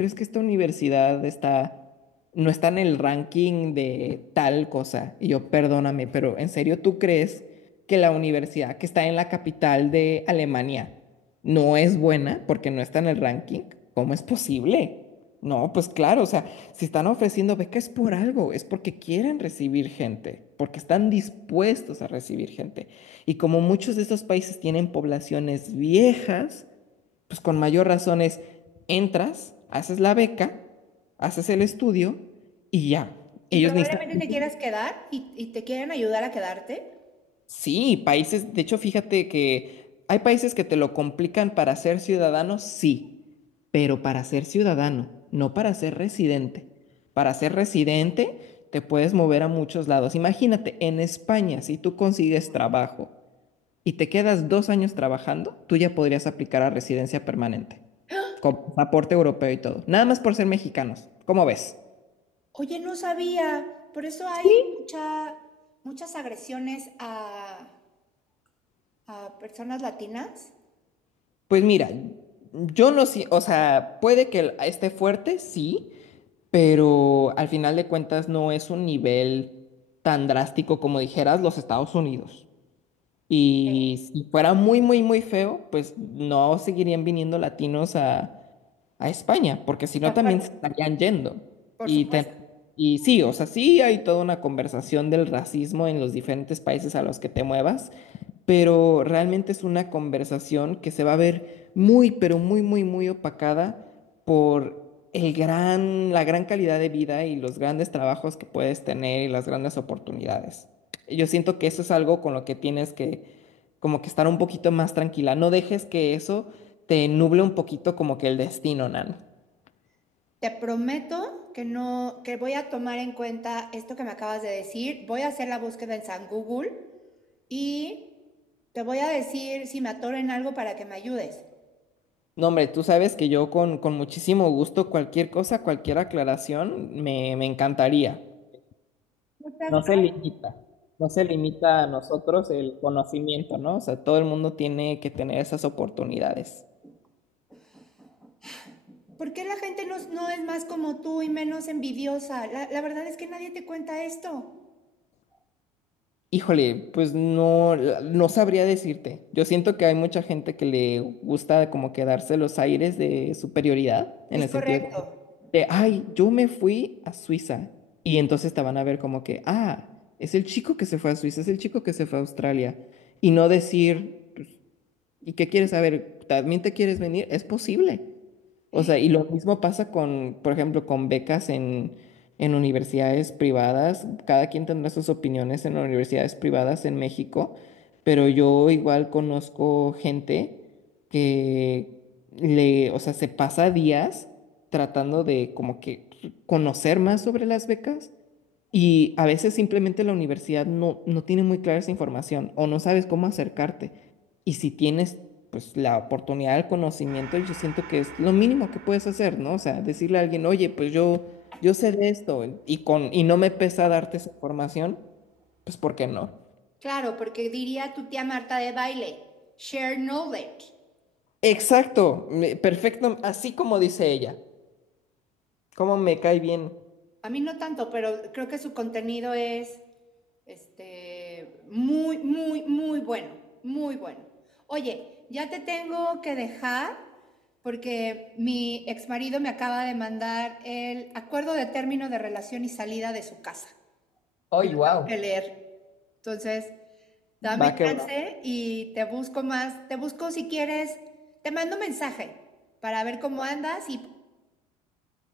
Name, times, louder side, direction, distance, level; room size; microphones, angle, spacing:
voice 1, 0.0-1.7 2.3-7.4 7.9-10.9 11.4-13.6 14.0-14.9 15.4-26.5 27.3-28.4 28.9-29.4 29.7-30.5 31.2-32.2 32.7-33.1 33.5-33.9 34.1-34.4 37.6-39.6 40.1-43.0 43.7-45.1 45.3-46.5 47.2-48.3 48.7-53.1 53.9-57.7 58.4-61.0 61.3-61.7 64.4-64.7 71.5-72.1 72.5-75.8 76.5-79.5 80.0-82.3 83.3-88.3 89.0-91.4 91.8-92.2 92.8-97.8 98.5-101.4 101.8-103.7 104.3-104.7 105.1-110.6 111.1-113.2 113.8-116.5 116.9-119.2 132.4-138.2 139.7-140.5 141.0-146.5 156.3-164.9 165.5-167.7 168.1-169.8 170.2-172.7 173.2-174.5 175.3-176.0 176.3-178.0 178.7-181.9 182.4-187.5 188.1-190.5 191.1-191.9 192.3-194.2 194.7-196.0 196.2-198.0 198.7-203.9 204.5-205.1 205.5-211.2 211.6-215.0 215.7-216.3 221.4-224.4 225.8-226.7 244.5-245.1 247.5-248.1, left 10 dB, 40° left, 0.4 m, -23 dB
voice 2, 33.5-36.9 58.1-58.4 62.5-63.7 63.9-64.6 64.9-65.4 65.8-67.7 69.1-70.3 83.7-83.8 90.0-90.5 91.8-92.2 120.4-126.8 127.5-128.0 128.7-131.4 139.4-140.1 146.8-146.9 147.5-154.5 164.4-165.1 165.4-165.5 175.2-175.3 178.7-178.9 216.8-219.2 219.6-220.7 227.2-229.7 230.5-233.4 233.6-234.2 234.7-235.0 235.3-237.0 237.6-243.7 244.9-245.5 246.2-246.7 247.4-250.9 251.4-252.3 252.8-254.1, right 1 dB, 5° left, 1.1 m, -31 dB
Gong, 207.0-214.0, right 10 dB, 60° right, 1.2 m, -45 dB
25.0 x 8.5 x 3.2 m
hypercardioid pair, 70°, 18 cm